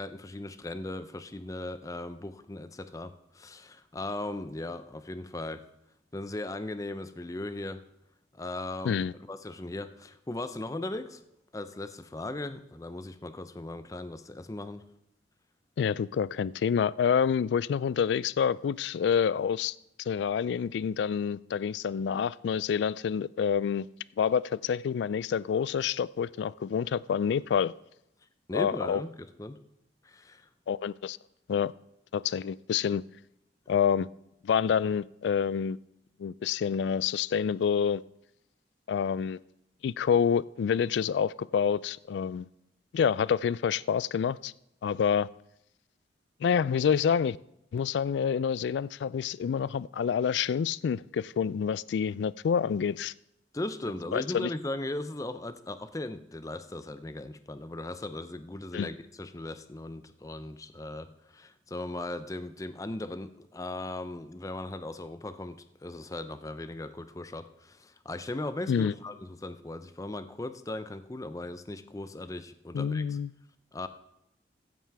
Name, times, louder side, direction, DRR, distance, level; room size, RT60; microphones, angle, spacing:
voice 1, 0.0-5.6 6.1-7.8 8.3-11.2 11.5-14.8 28.5-29.6 30.0-30.5 53.5-73.2 73.7-73.9, left 2 dB, 20° left, 11 dB, 0.5 m, -38 dB
voice 2, 15.8-19.8 20.1-23.9 24.2-27.7 28.5-29.0 30.7-31.2 31.5-31.7 32.1-33.0 33.7-34.1 34.4-35.8 36.2-38.0 38.9-39.4 39.8-42.5 42.9-44.5 44.8-45.3 46.4-47.4 47.7-53.1 54.1-54.5 58.7-58.9 68.7-68.9 72.7-73.3, left 7 dB, 80° left, 21 dB, 0.3 m, -27 dB
15.0 x 10.5 x 3.5 m, 0.83 s
head